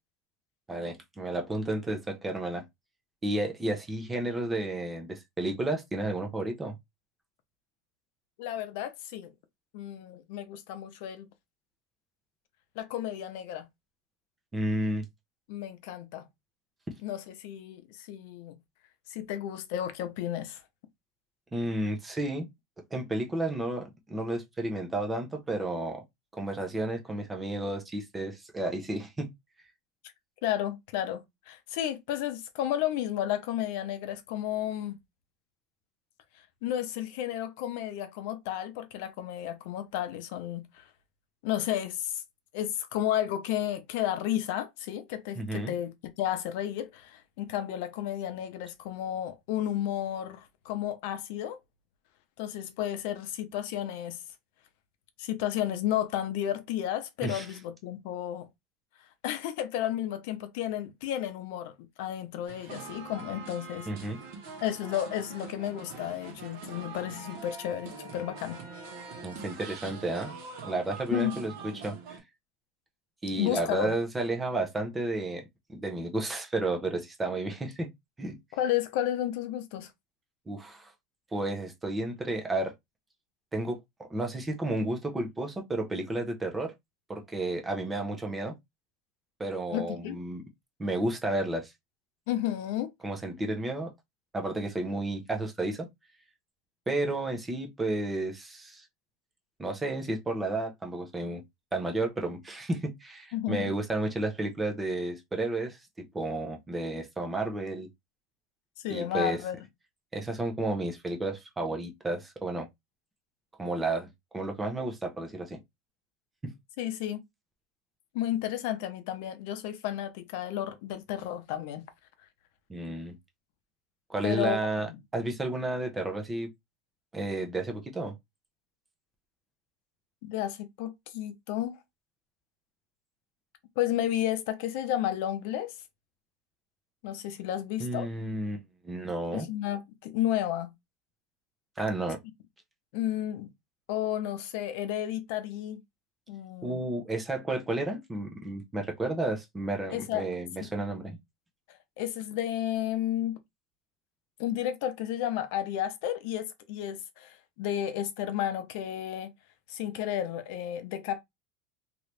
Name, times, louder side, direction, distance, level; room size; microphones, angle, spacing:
voice 1, 0.7-2.6 3.2-6.8 14.5-15.0 21.5-22.5 22.9-26.0 26.4-29.3 45.3-45.7 57.2-57.5 63.9-64.2 69.2-70.3 70.6-72.2 73.2-77.9 78.2-78.4 80.5-80.9 81.3-82.7 83.5-86.7 87.1-88.5 89.4-90.4 90.8-91.7 93.0-93.9 94.3-95.9 96.9-98.8 99.6-101.4 101.7-105.8 106.1-107.9 108.9-109.4 110.1-112.7 113.6-115.6 122.7-123.2 124.1-126.5 127.1-128.1 137.8-139.5 141.8-142.2 146.6-151.2, right 2 dB, 10° right, 0.6 m, -32 dB
voice 2, 8.4-9.3 9.7-11.3 12.8-13.6 15.5-16.2 17.0-18.6 19.1-20.6 30.4-35.0 36.4-40.9 41.4-42.2 42.5-51.6 52.4-54.2 55.2-58.5 59.2-61.7 62.0-64.1 64.6-68.6 71.1-71.3 73.3-73.9 78.6-79.9 89.7-90.2 92.3-92.9 103.3-103.7 108.8-109.6 116.8-117.2 118.1-121.8 124.2-124.6 124.9-125.0 130.2-131.8 133.8-135.8 137.0-138.1 139.3-140.7 142.9-143.5 143.9-145.8 146.3-146.8 149.9-150.3 150.6-150.7 152.0-153.4 154.4-159.3 159.7-161.2, left 12 dB, 60° left, 0.6 m, -32 dB
sound 1, 62.5-72.2, right 4 dB, 60° right, 1.2 m, -44 dB
2.9 x 2.7 x 3.2 m
cardioid pair, 175°, 0 cm